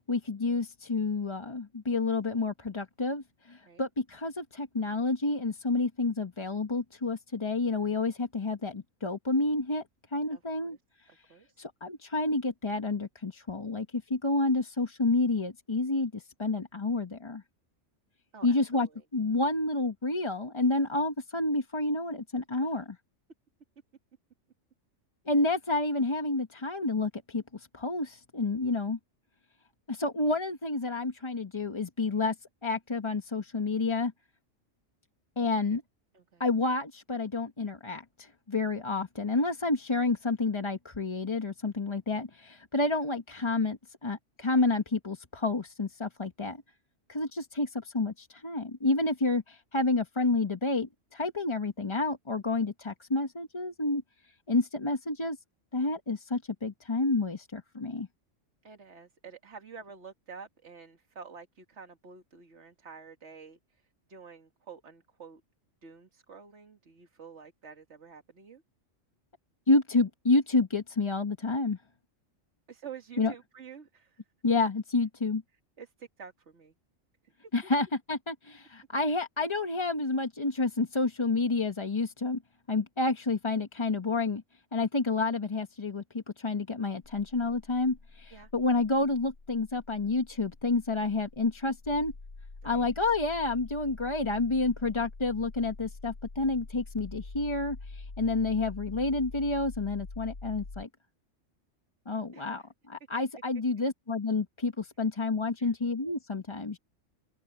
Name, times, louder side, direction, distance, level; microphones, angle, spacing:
voice 1, 0.1-9.8 10.1-10.8 11.6-17.4 18.4-22.8 25.3-29.0 29.9-32.4 32.6-34.1 35.4-35.8 36.4-46.6 47.1-54.0 54.5-55.4 55.7-58.1 69.7-71.8 73.2-73.3 74.4-75.4 77.5-82.4 82.7-84.4 84.7-92.1 92.6-100.9 102.1-106.8, left 3 dB, 25° left, 1.0 m, -29 dB
voice 2, 10.3-10.8 11.1-11.5 18.3-19.0 22.6-22.7 36.1-36.4 58.6-65.4 65.8-68.6 72.7-74.2 75.8-76.7 77.2-77.3 88.3-88.5 92.6-92.8 102.3-102.6 105.6-105.7, right 6 dB, 60° right, 1.9 m, -49 dB
sound 1, 87.0-100.8, left 3 dB, 65° left, 2.6 m, -46 dB
omnidirectional pair, 1.3 m